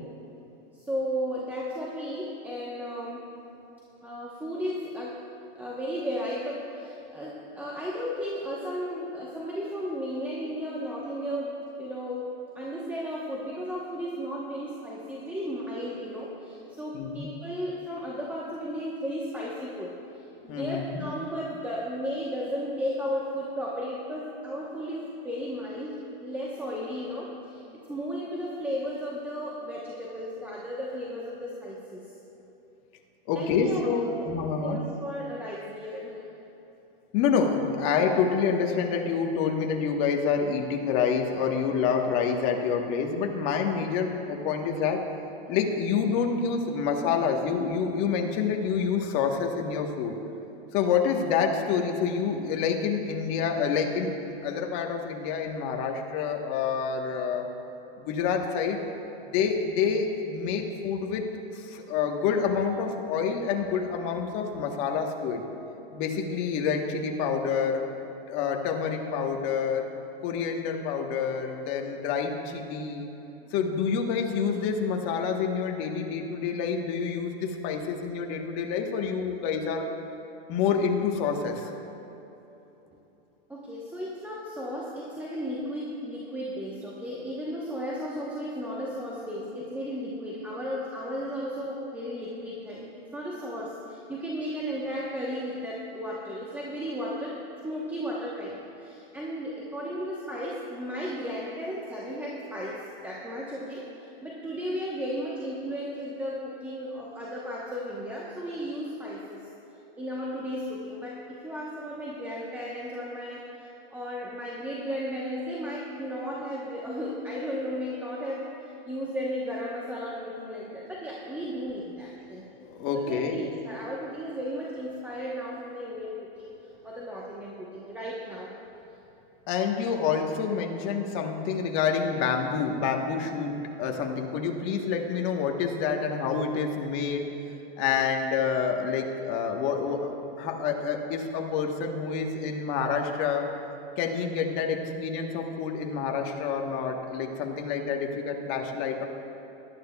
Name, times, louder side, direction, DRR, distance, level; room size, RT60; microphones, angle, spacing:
voice 1, 0.7-3.3 4.0-5.2 5.6-32.1 33.3-34.3 34.6-36.2 73.4-73.5 83.5-109.5 110.0-118.5 118.8-122.4 122.9-126.5 126.8-128.5, equal, 5° right, -5 dB, 1.1 m, -34 dB
voice 2, 16.9-17.3 20.5-21.1 33.3-34.8 37.1-45.0 45.5-50.2 50.7-57.5 58.0-58.8 59.3-61.3 61.5-65.4 65.9-67.8 68.3-69.9 70.2-73.1 73.5-79.9 80.5-81.7 122.6-123.4 129.5-137.3 137.8-143.5 144.0-149.0, left 6 dB, 40° left, 3 dB, 1.3 m, -27 dB
18.5 x 12.0 x 2.3 m, 3.0 s
hypercardioid pair, 135°, 30 cm